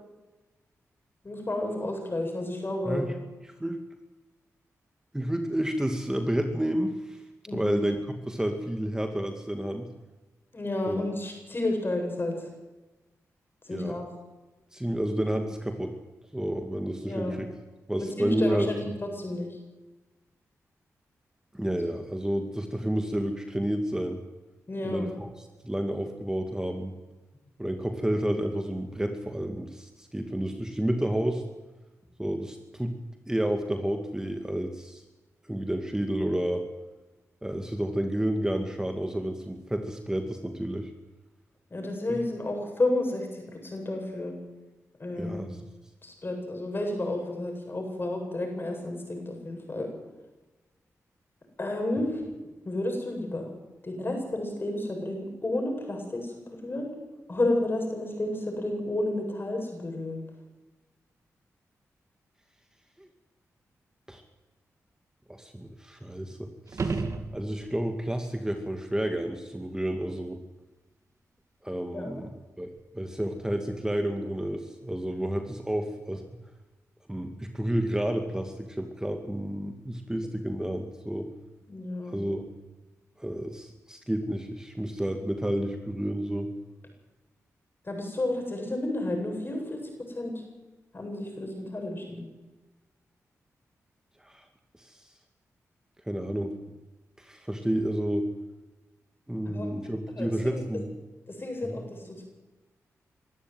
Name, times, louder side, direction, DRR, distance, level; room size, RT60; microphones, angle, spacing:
voice 1, 1.2-3.1 7.5-7.8 10.5-12.5 13.6-14.1 17.0-17.4 18.0-19.6 24.7-25.1 41.7-44.4 45.0-45.5 46.0-49.9 51.6-52.2 52.6-53.5 53.8-56.9 57.3-60.2 71.9-72.2 81.7-82.2 87.8-90.4 90.9-92.3 99.5-99.7 100.2-100.8 101.3-102.3, left 1 dB, 40° left, 3 dB, 7.9 m, -31 dB
voice 2, 5.1-7.2 7.5-8.0 8.3-9.9 10.9-11.0 13.7-14.0 14.7-15.9 16.3-17.5 17.9-18.7 21.5-24.2 24.8-25.3 25.6-26.9 27.6-31.5 32.2-33.0 33.3-35.0 35.4-36.6 37.4-40.9 42.1-42.2 45.2-45.6 63.0-63.1 64.1-64.2 65.3-67.0 67.3-70.4 71.6-72.3 72.6-76.2 77.1-81.3 82.1-82.5 83.2-86.5 94.2-94.5 94.8-95.1 96.1-96.5 97.2-98.3 99.3-101.0 101.6-101.8, right 1 dB, 10° right, 5 dB, 2.3 m, -30 dB
sound 1, 66.7-67.9 72.8-72.9, right 3 dB, 55° right, 2.3 m, -32 dB
24.0 x 13.0 x 9.4 m, 1.1 s
cardioid pair, 50°, 6 cm